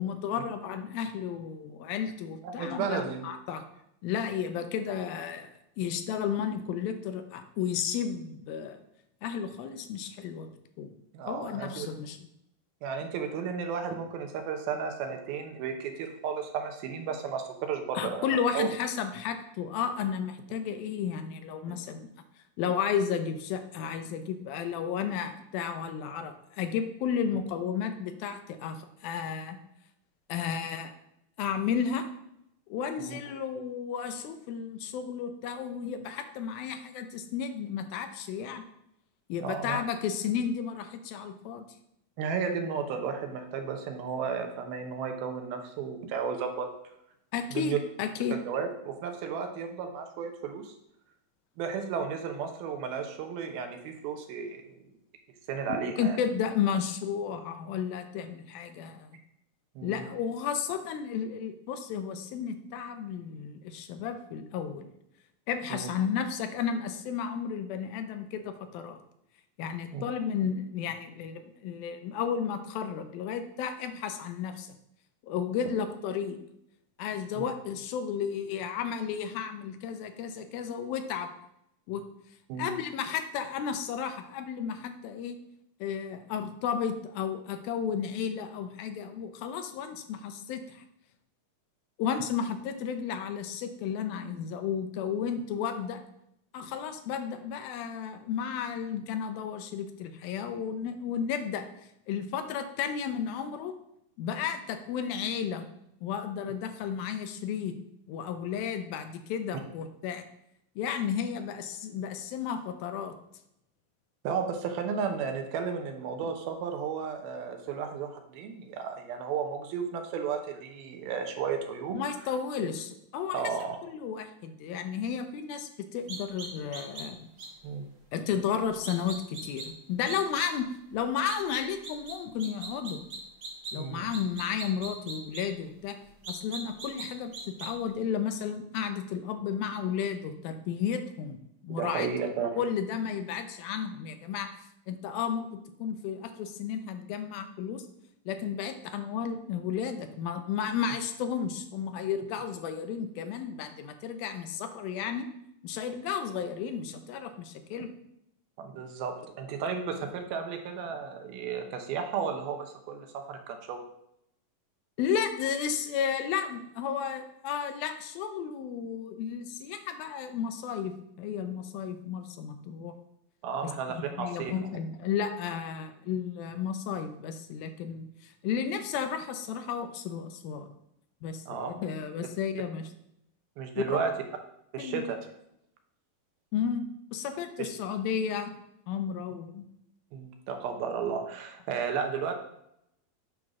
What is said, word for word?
ومتغرب عن اهله وعيلته وبتاع، مش بلدي. اعتقد لا يبقى كده يشتغل ماني كوليكتور ويسيب اهله خالص، مش حلوه بتكون. هو اه نفسه مش يعني انت بتقول ان الواحد ممكن يسافر سنة سنتين بالكتير خالص خمس سنين بس ما استقرش بره كل واحد البلد. حسب حاجته. اه انا محتاجه ايه يعني، لو مثلا لو عايزه اجيب شقه، عايزه اجيب لو انا بتاع ولا عرب اجيب كل المقومات بتاعتي أغ... آه آه اعملها وانزل واشوف الشغل بتاعه، ويبقى حتى معايا حاجه تسندني ما تعبش يعني، يبقى اه يعني تعبك السنين دي ما راحتش على الفاضي. يعني هي دي النقطة، الواحد محتاج بس ان هو فاهمين ان هو يكون نفسه وبتاع ويظبط دنيته اكيد في اكيد الجواز، وفي نفس الوقت يفضل معاه شوية فلوس بحيث لو نزل مصر وملقاش شغل يعني في فلوس ي- يستند عليها ممكن يعني. تبدأ مشروع ولا تعمل حاجة. لا مم. وخاصة ال- ال- بص، هو السن التعب ال- الشباب في الأول. ابحث مم. عن نفسك. أنا مقسمة عمر البني آدم كده فترات، يعني مم. الطالب من يعني اللي- اللي من أول ما تخرج لغاية ده ابحث عن نفسك وأوجد لك طريق. عايز مم. سواء الشغل عملي هعمل كذا كذا كذا واتعب و- مم. قبل ما حتى أنا الصراحة قبل ما حتى إيه آه، ارتبط او اكون عيله او حاجه، وخلاص وانس ما حسيت وانس ما حطيت رجلي على السكه اللي انا عايزاه وكونت وابدا، آه خلاص ببدا بقى مع ال- كان ادور شريكه الحياه ون- ونبدا الفتره التانيه من عمره بقى تكوين عيله، واقدر ادخل معايا شريك واولاد بعد كده وبتاع. يعني هي بقس بقسمها فترات. اه بس خلينا ن- نتكلم ان الموضوع السفر هو آه، سلاح ذو حدين، يعني هو مجزي وفي نفس الوقت ليه آه، شوية ما عيوب. يطولش، هو حسب اه كل واحد يعني. هي في ناس بتقدر مم. آه، تتغرب سنوات كتير، ده لو معاهم لو معاهم عيلتهم ممكن يقعدوا، لو مم. معاهم معايا مراتي وولادي وبتاع. اصل انا كل حاجه بتتعوض الا مثلا قعده الاب مع اولاده، تربيتهم ده مراعيتهم، حقيقة فعلا. كل ده ما يبعدش عنهم يا جماعه. انت اه ممكن تكون في اخر السنين هتجمع فلوس، لكن بعدت عن وال- ولادك، ما, ما, ما عشتهمش. هم هيرجعوا صغيرين كمان بعد ما ترجع من السفر يعني، مش هيرجعوا صغيرين، مش هتعرف مشاكلهم. بالظبط. انت طيب سافرت قبل كده كسياحة ولا هو بس كل سفرك كان شغل؟ لا اس- لا هو اه لا شغل. والسياحة بقى مصايف، هي المصايف مرسى مطروح، اه احنا داخلين على اسكندرية الصيف. ممكن، لا آه، المصايف بس. لكن اللي نفسي اروحها الصراحة اقصر واسوان، بس اه آه، بس هي مش مش دلوقتي لا، في الشتاء. مم. وسافرت في الش- السعودية عمرة و... تقبل الله. آه لا دلوقتي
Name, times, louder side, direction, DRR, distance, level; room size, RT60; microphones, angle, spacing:
voice 1, 0.0-3.6 4.0-5.5 5.8-8.8 9.2-10.9 11.3-12.2 17.9-22.1 22.6-29.6 30.3-30.9 31.4-32.1 32.7-38.6 39.3-41.7 47.3-48.4 55.7-59.2 59.8-64.9 65.5-69.0 69.6-74.7 75.2-76.4 77.0-81.3 81.9-82.1 82.6-85.4 85.8-90.9 92.0-96.0 96.5-101.7 102.1-103.8 104.2-105.7 106.0-107.8 108.1-110.2 110.8-113.1 121.9-123.4 123.8-127.3 128.1-133.0 133.7-136.0 136.3-141.4 141.6-142.1 142.6-144.5 144.9-147.8 148.3-155.3 155.6-157.9 165.0-173.0 173.6-173.7 173.9-180.7 181.2-182.8 183.8-183.9 184.8-185.0 186.5-188.5 188.9-189.7, left 7 dB, 85° left, 8 dB, 2.6 m, -33 dB
voice 2, 2.4-3.2 11.1-11.9 12.8-18.3 18.5-18.7 21.7-21.8 33.0-33.2 39.4-39.8 42.2-46.7 47.5-47.8 48.3-50.7 51.6-54.8 55.5-56.2 59.8-60.1 65.7-65.9 69.9-70.0 77.4-77.5 82.5-82.7 114.2-122.0 123.3-123.8 127.6-127.9 133.8-134.1 141.7-142.6 158.6-163.8 173.4-174.5 181.5-181.7 183.6-184.1 184.7-185.2 187.6-187.7 190.1-192.3, right 6 dB, 90° right, 5 dB, 2.9 m, -33 dB
sound 1, 126.1-127.0 127.4-127.5 128.8-129.7 130.0-130.5 131.2-132.1 132.4-133.7 134.1-135.4 136.2-137.1 137.3-137.7, right 3 dB, 65° right, 1.1 m, -39 dB
9.1 x 3.9 x 6.0 m, 0.78 s
omnidirectional pair, 4.2 m